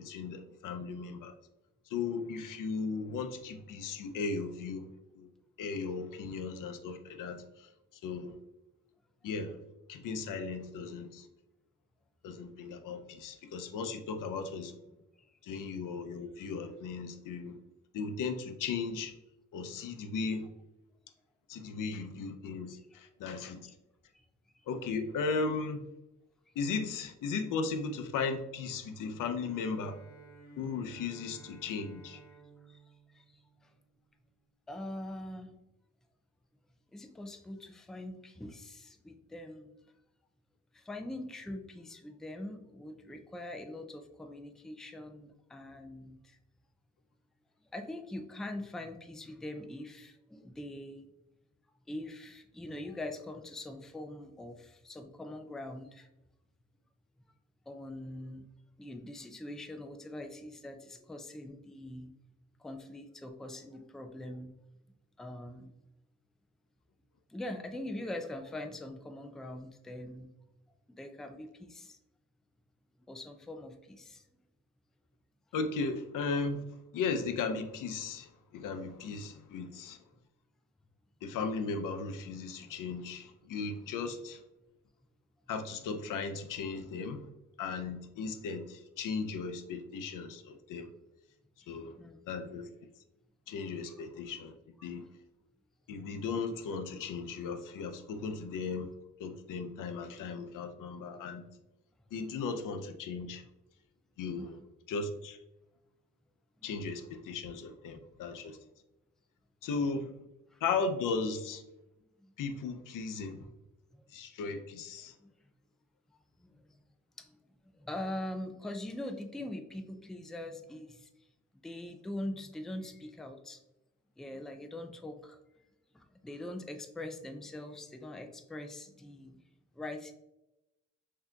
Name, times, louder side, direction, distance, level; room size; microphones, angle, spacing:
voice 1, 0.0-1.3 1.9-4.9 5.1-5.3 5.6-7.7 8.0-8.3 9.2-9.6 9.9-11.3 12.2-14.8 15.4-17.6 17.9-19.1 19.5-20.5 21.5-23.7 24.7-25.8 26.6-30.0 30.6-32.2 75.5-80.0 81.2-84.4 85.5-87.3 87.6-90.9 91.7-91.9 92.3-92.7 93.5-94.5 94.8-95.0 95.9-98.9 99.2-101.4 102.1-103.4 104.2-104.6 104.9-105.4 106.6-108.6 109.6-110.1 110.6-111.6 112.4-113.5 114.1-115.1, left 4 dB, 90° left, 0.6 m, -36 dB
voice 2, 14.9-15.4 19.8-19.9 23.7-23.8 32.6-33.7 34.7-35.5 36.9-39.7 40.7-46.4 47.7-51.1 51.9-56.1 57.7-58.5 58.8-62.1 62.6-64.5 65.2-65.7 67.3-70.3 70.9-72.0 73.1-74.2 91.6-92.2 93.9-94.0 104.4-104.6 106.6-106.7 110.5-110.6 112.2-112.3 113.9-114.1 115.2-115.3 116.4-116.8 117.2-117.4 117.7-121.1 121.6-123.6 124.2-125.4 125.9-129.4 129.7-130.1, left 1 dB, ahead, 0.3 m, -43 dB
Bowed string instrument, 29.3-34.3, right 3 dB, 65° left, 1.2 m, -56 dB
5.8 x 2.8 x 2.3 m
cardioid pair, 110°, 31 cm